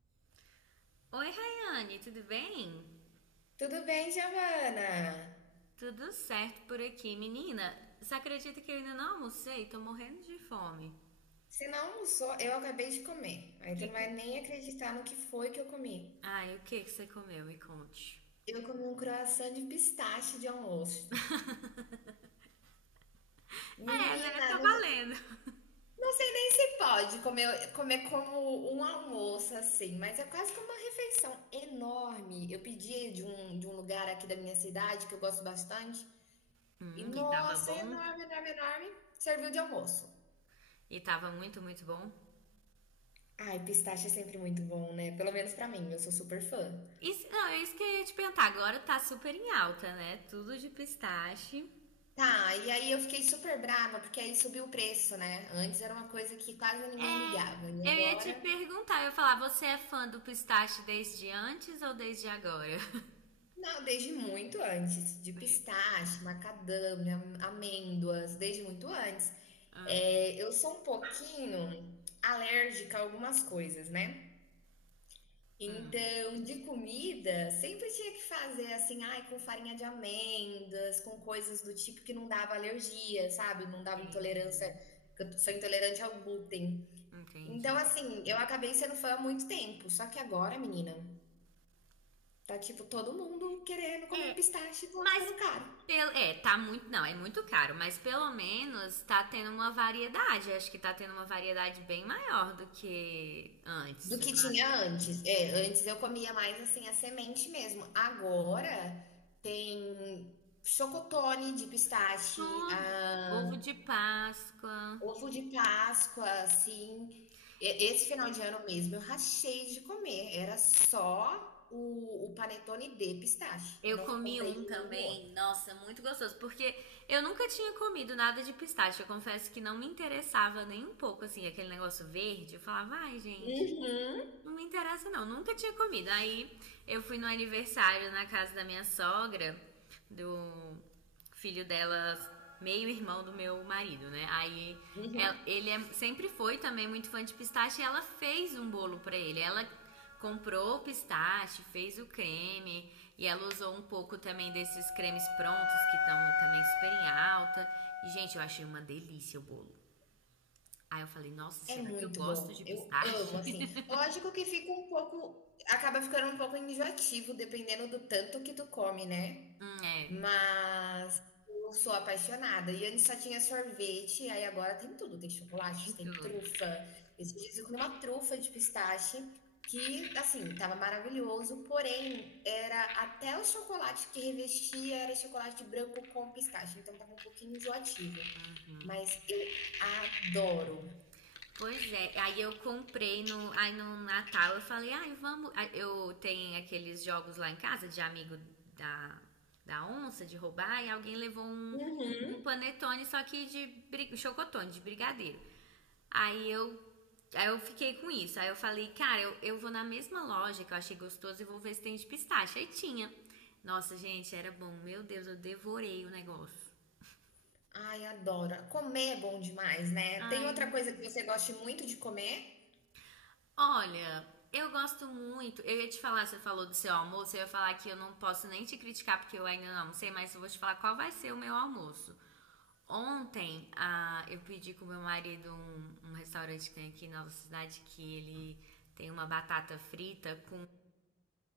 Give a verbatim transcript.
Oi, Rayane, tudo bem? Tudo bem, Giovana? Tudo certo por aqui, menina. Você acredita que eu ainda não almocei? Tô morrendo de fome. Você não almoçou? Eu acabei de comer. Aí tu Que não vai que... nem acreditar no que foi que eu comi. Ai, o que que você comeu? Me conte. Eu comi um croissant de pistache de almoço. É, né? Menina, Tá não, valendo. não sei nem se pode comer, comer como um almoço assim, mas é quase como uma refeição enorme. Eu pedi de um, de um lugar aqui da minha cidade que eu gosto bastante. E Hum, e tava nossa, bom? enorme, enorme, enorme. Serviu de almoço. E tava muito, muito bom? Ai, pistache é sempre muito bom, né? Pelo menos pra mim, eu sou super fã. Isso, não, é isso que eu ia te perguntar. Agora tá super em alta, né? Tudo de pistache. Tá, e aí eu fiquei super brava, porque aí subiu o preço, né? Antes era uma coisa que quase ninguém ligava, e Eu ia te agora. perguntar, eu ia falar, você é fã do pistache desde antes ou desde agora? Não, desde muito antes, de pistache, macadâmia, amêndoas, desde muito antes. É, eu sou um pouquinho alérgica a algumas coisas, né? Então, de comida, sempre tinha que fazer assim, ai, com farinha de amêndoas, com coisas do tipo que não dava alergia, sabe? Não dava Entendi. intolerância, que eu sou intolerante ao glúten. Então, Entendi. assim, eu acabei sendo fã há muito tempo. Só que agora, menina, tá tipo todo mundo querendo comer É, pistache e tá mas ficando caro. pelo, é, tá muito, não, é muito caro, mas pelo menos tá tendo uma variedade. Acho que tá tendo uma variedade bem maior do que antes, Do você que não tinha acha? antes. É, antes eu comia mais assim a semente mesmo. Agora tem chocotone de pistache, Tudo. Ovo ah, de Páscoa. ovo de Páscoa, assim. E- Esse final de ano mesmo eu rachei de comer. Era só o, o panetone de pistache. Eu Não comi comprei um nenhum também, outro. nossa, muito gostoso, porque eu nunca tinha comido nada de pistache. Eu confesso que não me interessava nem um pouco, assim, aquele negócio verde. Eu falava, ai, gente. Uhum. Não me interessa, não. Nunca tinha comido. Aí eu fui no aniversário na casa da minha sogra, do filho dela, meio irmão do meu marido, né? Aí ela- ele é- sempre foi também muito fã de pistache e ela fez um bolo pra ele. Ela comprou o pistache, fez o creme e ela usou um pouco também desses cremes prontos que estão também super em alta. E, gente, eu achei uma delícia o bolo. Aí eu falei, nossa, É será que eu muito gosto bom. de Eu amo, pistache? assim. Lógico que fica um pouco. Acaba ficando um pouco enjoativo, dependendo do tanto que tu come, né? Hum, é. Mas eu sou apaixonada. E antes só tinha sorvete, aí agora tem tudo. Tem chocolate, tem Tudo. trufa. Esses dias eu comi uma trufa de pistache que, assim, tava maravilhoso. Porém, era até o chocolate que revestia era chocolate branco com pistache. Então tava um pouquinho enjoativo. Mas eu adoro. Pois é, aí eu comprei no, aí no Natal, eu falei, ai, vamos. Aí eu tenho aqueles jogos lá em casa de amigo da, da onça, de roubar, e alguém levou um, um panetone, só que de bri- chocotone, de brigadeiro. Aí eu, aí eu fiquei com isso. Aí eu falei, cara, eu, eu vou na mesma loja que eu achei gostoso e vou ver se tem de pistache. Aí tinha. Nossa, gente, era bom. Meu Deus, eu devorei o negócio. Ai, adoro. Comer é bom demais, né? Tem Ai, outra coisa que você goste muito de comer? olha, eu gosto muito. Eu ia te falar, você falou do seu almoço, eu ia falar que eu não posso nem te criticar porque eu ainda não sei, mas eu vou te falar qual vai ser o meu almoço. Ontem, ah, eu pedi com meu marido um, um restaurante que tem aqui na nossa cidade que ele tem uma batata frita com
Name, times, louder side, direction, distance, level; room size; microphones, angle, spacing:
voice 1, 1.1-2.9 5.8-11.0 13.8-14.1 16.2-18.2 21.1-22.2 23.5-25.6 36.8-38.0 40.6-42.2 47.0-51.7 57.0-57.4 57.8-63.1 65.3-65.6 69.7-70.0 71.0-71.2 75.7-76.0 84.0-84.8 87.1-87.8 94.1-94.4 95.0-95.3 95.9-104.5 105.5-105.7 112.4-112.9 113.3-115.0 117.3-117.9 123.8-133.6 134.4-139.6 139.9-140.8 141.3-142.3 142.6-159.7 160.9-162.7 162.9-164.0 169.6-170.1 175.8-176.4 188.3-188.9 191.2-199.2 199.7-201.8 202.3-205.8 206.1-206.8 207.3-216.6 217.0-217.2 220.2-220.7 222.9-232.6 232.9-240.7, right 6 dB, 80° right, 0.6 m, -38 dB
voice 2, 3.6-5.4 11.5-16.1 18.5-21.2 23.8-24.8 26.0-36.1 37.0-40.1 43.4-46.9 52.2-58.4 63.6-69.6 69.8-74.3 75.6-86.9 87.4-91.2 92.5-95.8 104.0-109.1 109.4-110.3 110.6-113.6 115.0-117.3 117.6-125.2 133.4-134.4 145.0-145.3 161.7-169.5 170.1-171.2 171.5-179.3 179.7-188.5 188.8-191.0 201.7-202.5 217.7-222.6, left 6 dB, 35° left, 0.6 m, -37 dB
sound 1, 142.0-150.8, equal, 15° right, 2.7 m, -59 dB
Wind instrument woodwind instrument, 154.3-158.5, left 5 dB, 80° left, 1.2 m, -33 dB
sound 2, 175.5-176.8 177.1-177.2 177.8-178.1 178.5-178.7 179.6-180.6 181.4-181.5 181.9-182.2 182.8-183.0 183.3-183.4 184.1-184.2 184.7-185.1 186.0-187.2 187.5-190.9 191.4-192.9 193.3-193.7 194.0-194.5, left 3 dB, 20° left, 1.3 m, -44 dB
22.0 x 12.5 x 4.2 m
head